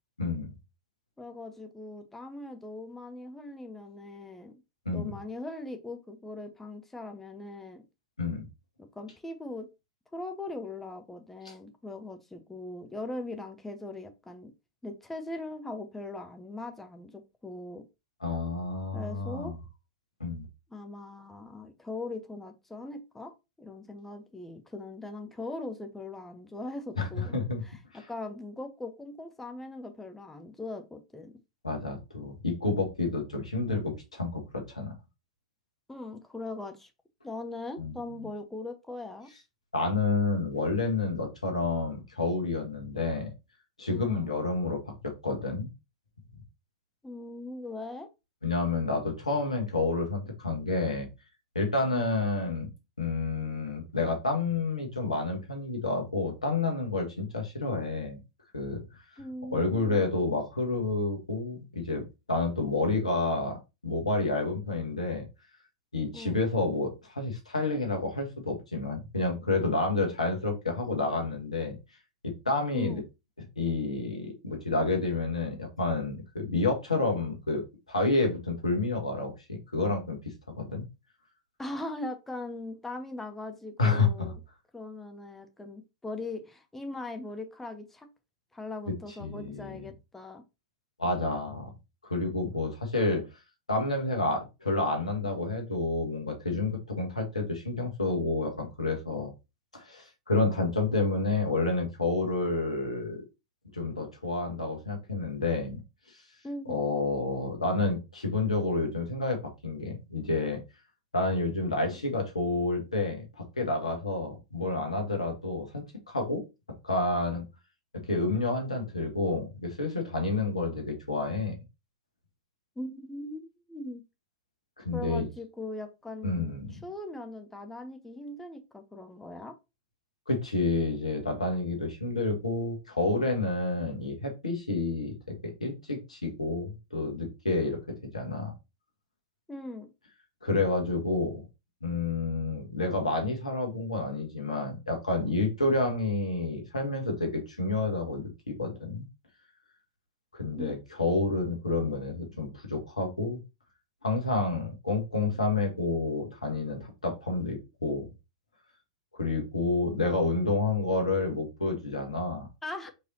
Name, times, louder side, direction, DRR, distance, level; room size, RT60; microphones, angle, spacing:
voice 1, 0.2-0.5 4.8-5.1 8.2-8.5 11.4-11.5 18.2-19.5 20.2-20.5 27.0-27.6 31.6-34.9 37.8-37.9 39.7-43.3 43.8-45.7 48.4-51.1 51.5-52.7 53.0-58.2 58.5-58.8 59.5-63.6 63.8-65.3 65.9-71.8 72.2-73.0 73.6-77.6 77.9-80.2 80.6-80.8 83.8-84.3 89.2-89.9 91.0-91.7 92.0-93.2 93.7-99.3 99.7-103.2 103.7-105.8 106.7-110.6 111.1-115.8 116.1-116.4 116.8-117.4 118.1-121.5 124.8-125.3 126.2-126.7 130.3-137.8 138.1-138.5 140.4-141.4 141.8-149.1 150.3-153.4 154.0-158.1 159.1-162.5, left 3 dB, 80° left, 3 dB, 1.3 m, -29 dB
voice 2, 1.2-4.5 4.9-7.8 9.0-9.7 10.1-14.5 14.8-17.9 18.9-19.5 20.7-23.3 23.6-27.3 27.6-31.3 35.9-36.9 37.2-39.3 43.9-44.3 47.0-48.1 51.9-52.2 59.2-60.1 66.1-66.4 72.7-73.0 81.6-84.4 84.7-88.1 88.5-90.4 106.4-106.8 122.8-124.0 124.9-129.6 139.5-139.9 150.6-150.7 162.6-162.9, left 2 dB, 10° left, 6 dB, 0.7 m, -40 dB
4.5 x 3.3 x 2.8 m, 0.25 s
figure-of-eight pair, 95°, 3 cm